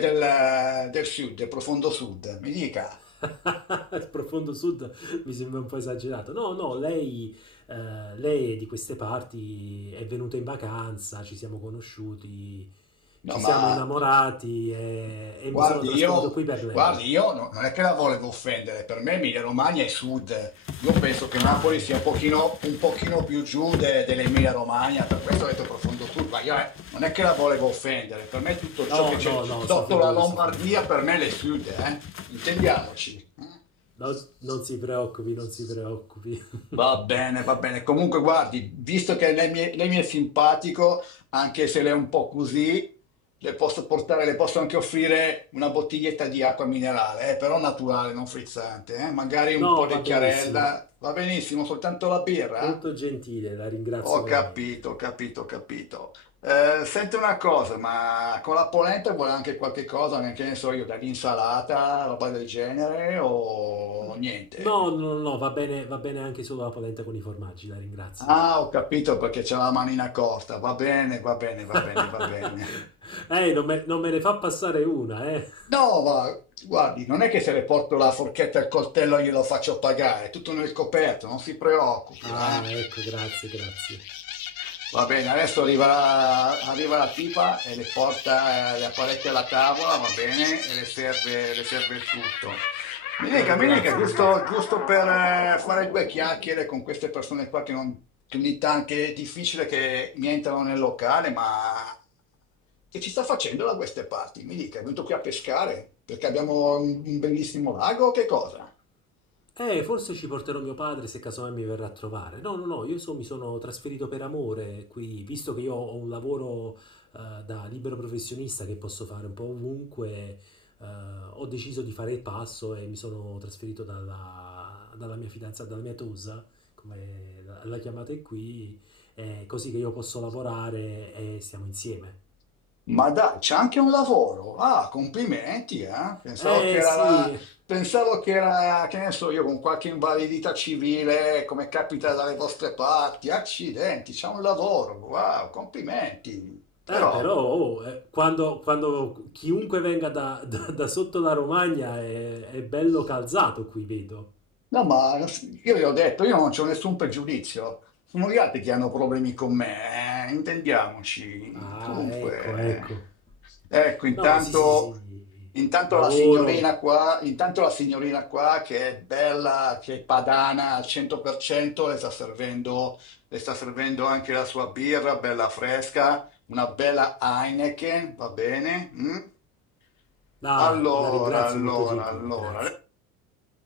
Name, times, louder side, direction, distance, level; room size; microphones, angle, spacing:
voice 1, 0.0-3.0 13.2-13.8 15.5-16.3 16.7-20.5 20.8-32.0 32.3-33.6 35.5-35.6 36.7-42.8 43.4-52.8 54.0-64.7 68.2-71.8 72.3-72.7 75.7-82.6 84.6-98.0 98.3-101.9 102.9-108.7 132.9-137.3 137.7-146.6 146.9-147.2 154.7-157.7 158.1-162.9 163.7-164.9 165.5-176.2 176.5-179.2 180.6-182.7, left 8 dB, 75° left, 1.3 m, -24 dB
voice 2, 3.2-12.6 13.3-16.9 21.3-21.9 28.9-30.2 34.0-36.8 37.4-37.5 49.6-50.7 52.6-54.4 64.0-64.1 64.6-68.3 71.7-75.7 82.2-84.0 93.3-94.3 109.6-120.3 120.8-126.4 126.8-128.7 129.2-132.1 136.4-137.4 146.9-154.2 161.5-163.0 164.1-165.0 165.4-165.5 165.9-166.6 180.4-182.7, left 1 dB, 10° left, 2.3 m, -29 dB
sound 1, 20.6-27.8 28.2-29.7 30.5-33.1, left 9 dB, 30° left, 0.8 m, -31 dB
sound 2, 82.1-96.8, left 11 dB, 55° left, 1.1 m, -33 dB
9.5 x 5.9 x 4.2 m
hypercardioid pair, 70°, 42 cm